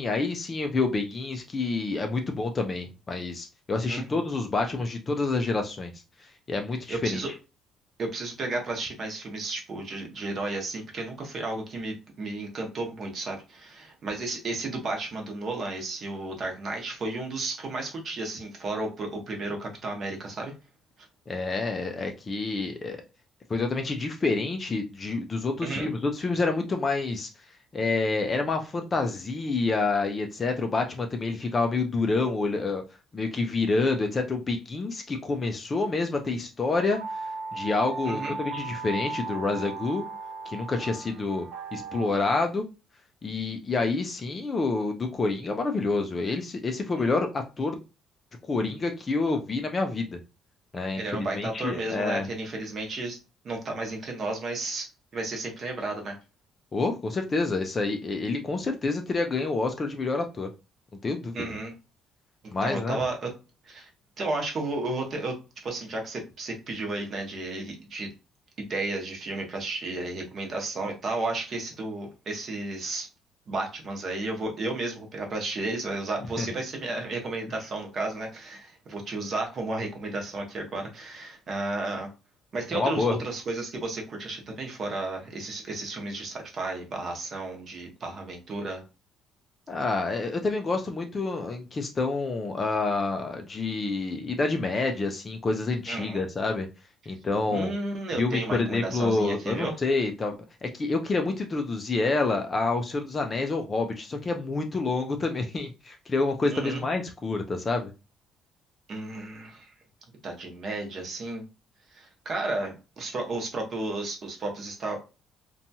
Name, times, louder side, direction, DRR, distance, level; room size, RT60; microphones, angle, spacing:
voice 1, 0.0-5.9 6.2-7.3 21.3-23.0 23.5-27.3 27.7-32.8 33.1-37.2 37.5-40.0 40.5-41.5 41.7-42.6 43.2-47.8 48.4-50.2 50.7-52.3 56.7-60.5 61.0-61.4 62.5-63.0 76.4-76.5 82.7-83.2 89.7-96.7 97.1-97.7 98.2-107.9, left 3 dB, 20° left, 5 dB, 0.3 m, -28 dB
voice 2, 6.9-7.3 8.0-20.5 25.6-25.9 38.1-38.4 47.0-47.1 50.9-53.2 53.4-54.9 55.1-56.2 61.3-61.7 62.6-63.3 63.7-63.9 64.2-65.4 65.6-68.1 68.6-73.1 73.5-82.1 82.5-88.8 95.9-96.2 97.5-99.8 106.5-106.8 108.9-109.7 110.2-111.4 111.9-115.0, right 2 dB, 35° right, 2 dB, 0.7 m, -33 dB
sound 1, 36.7-42.3, right 4 dB, 75° right, 0.4 m, -37 dB
2.7 x 2.2 x 2.6 m, 0.30 s
cardioid pair, 170°, 0 cm